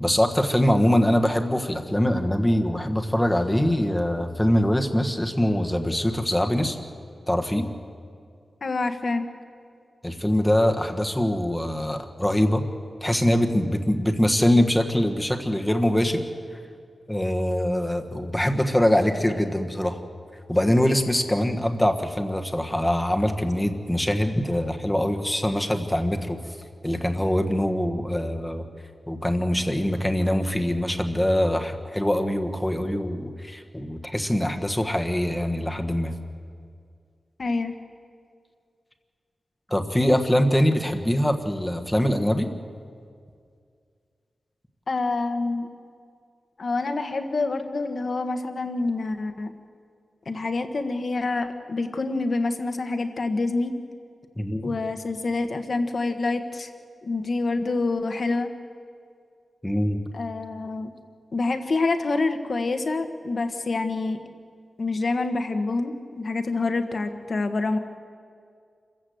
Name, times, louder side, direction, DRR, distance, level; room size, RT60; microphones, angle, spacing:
voice 1, 0.0-6.8 7.3-7.7 10.0-12.7 13.0-16.2 17.1-20.0 20.5-26.4 26.8-28.6 29.1-36.2 39.7-42.5 54.4-54.6 59.6-60.0, equal, 5° left, 4 dB, 1.4 m, -23 dB
voice 2, 8.6-9.3 37.4-37.7 44.9-45.7 46.6-49.5 50.2-53.7 54.6-56.7 57.0-58.5 60.1-60.9 61.3-64.2 64.8-67.8, left 3 dB, 45° left, 7 dB, 1.4 m, -27 dB
28.0 x 15.0 x 7.9 m, 2.2 s
wide cardioid pair, 175°, 0 cm